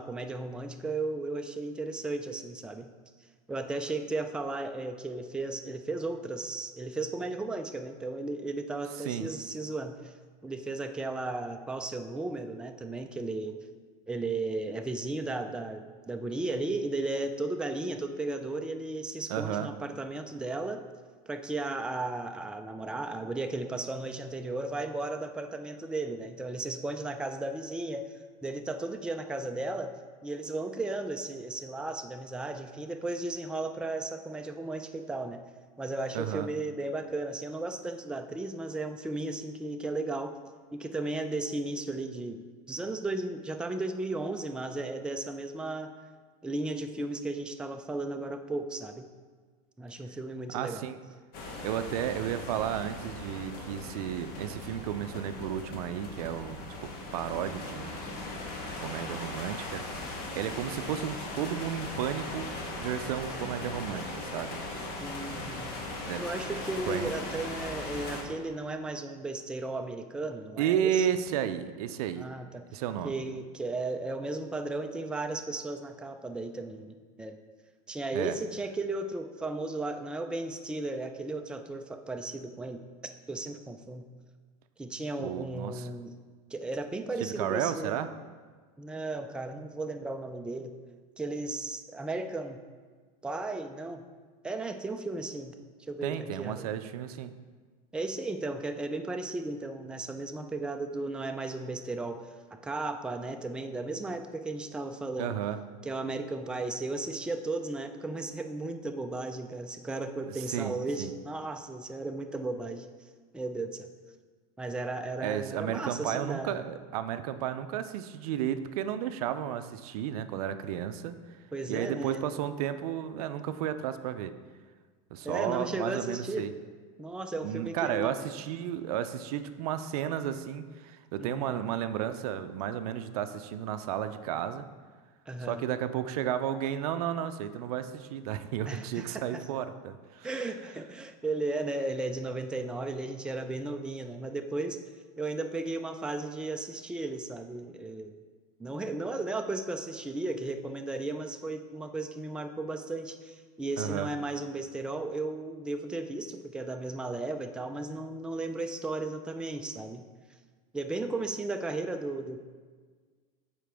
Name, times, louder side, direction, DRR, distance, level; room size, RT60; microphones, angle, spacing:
voice 1, 0.0-2.9 3.5-10.1 10.4-13.6 14.1-20.8 21.3-28.1 28.4-29.9 30.2-35.4 35.8-40.3 40.7-45.9 46.4-49.1 49.8-50.8 65.0-65.7 66.1-71.1 72.2-72.7 73.0-77.4 77.9-82.8 83.3-84.1 84.8-86.1 86.5-88.1 88.8-90.7 91.2-92.6 93.2-94.0 94.4-95.6 95.9-96.7 97.9-105.3 105.8-112.9 113.3-113.9 114.6-116.6 121.5-122.2 125.2-126.5 127.0-128.2 131.2-131.5 135.3-135.6 138.7-139.4 140.2-144.8 145.2-148.2 148.6-160.1 160.7-162.5, right 2 dB, 5° right, 5 dB, 0.4 m, -35 dB
voice 2, 19.3-19.7 36.1-36.5 50.5-51.0 51.6-58.0 58.6-64.6 66.0-66.2 66.9-67.1 70.6-72.3 72.7-73.1 78.1-78.3 85.2-85.9 87.2-88.1 96.0-97.3 105.2-105.6 110.5-111.1 115.2-121.4 121.7-124.4 125.1-126.5 127.4-134.7 135.5-140.3 153.8-154.1, right 10 dB, 80° right, 11 dB, 0.4 m, -33 dB
sound 1, 51.3-68.2, left 2 dB, 50° left, 1.3 m, -39 dB
7.5 x 4.5 x 3.4 m, 1.5 s
supercardioid pair, 105°, 19 cm